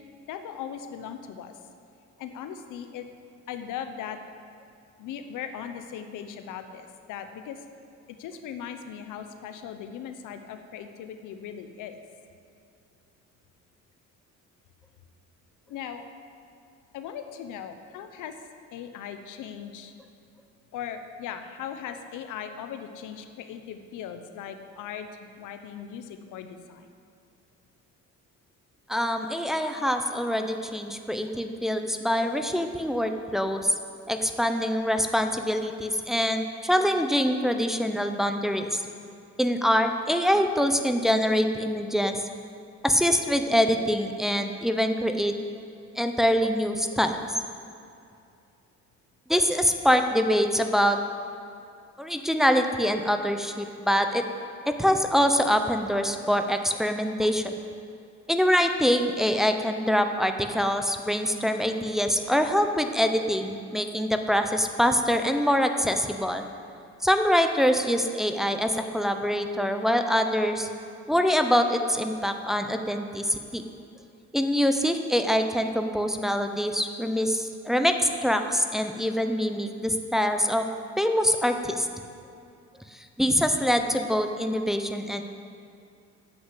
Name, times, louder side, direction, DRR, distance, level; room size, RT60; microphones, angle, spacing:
voice 1, 0.3-1.5 2.2-3.1 3.5-4.2 5.0-7.6 8.2-11.9 15.7-16.0 16.9-18.3 18.7-19.9 20.7-25.1 25.4-26.6, left 8 dB, 90° left, 8 dB, 0.9 m, -38 dB
voice 2, 28.9-33.7 34.1-38.8 39.4-42.1 42.8-45.3 46.0-47.2 49.3-51.0 52.0-54.3 54.7-57.6 58.3-66.4 67.0-70.7 71.1-73.6 74.3-80.7 81.0-81.9 82.9-85.2, equal, ahead, 6 dB, 0.9 m, -24 dB
10.0 x 7.8 x 8.2 m, 2.5 s
cardioid pair, 90°, 30 cm